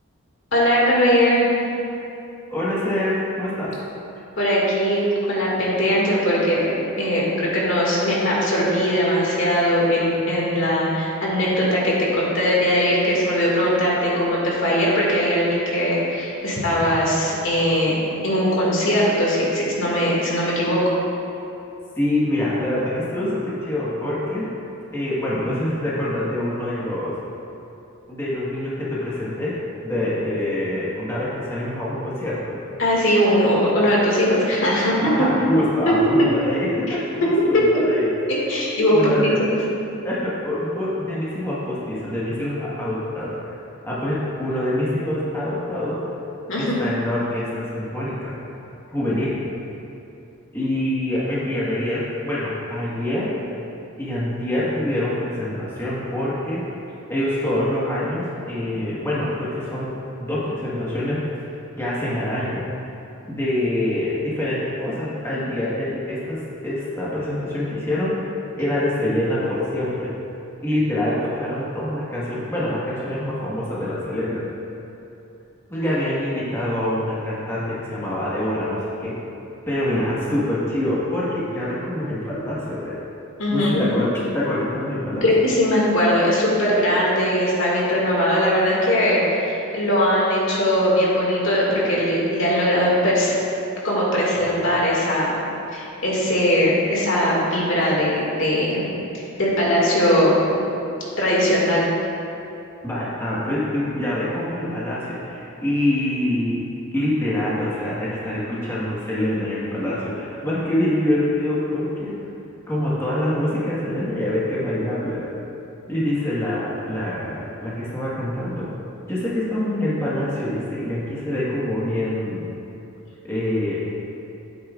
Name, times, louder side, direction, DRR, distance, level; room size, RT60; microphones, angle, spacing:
voice 1, 0.5-1.5 4.4-5.0 5.3-18.0 18.2-20.8 32.8-35.0 37.5-37.6 38.5-39.5 46.5-46.8 83.4-83.9 85.2-93.4 93.8-95.4 95.7-98.9 99.4-100.4 101.2-101.9, equal, 60° left, -5 dB, 2.1 m, -20 dB
voice 2, 2.5-3.8 22.0-24.5 24.9-27.1 28.1-29.5 29.8-32.6 35.0-38.1 38.9-39.4 40.0-43.6 43.8-46.0 46.5-48.3 48.9-49.4 50.5-53.4 54.0-56.6 57.1-61.4 61.8-62.6 63.3-68.1 68.6-70.1 70.6-74.4 75.7-79.1 79.7-83.0 83.5-85.2 102.8-106.6 106.9-112.1 112.7-115.3 115.9-118.7 119.1-122.4 123.2-123.8, left 1 dB, 10° left, -8 dB, 1.4 m, -25 dB
12.0 x 9.1 x 2.4 m, 2.8 s
head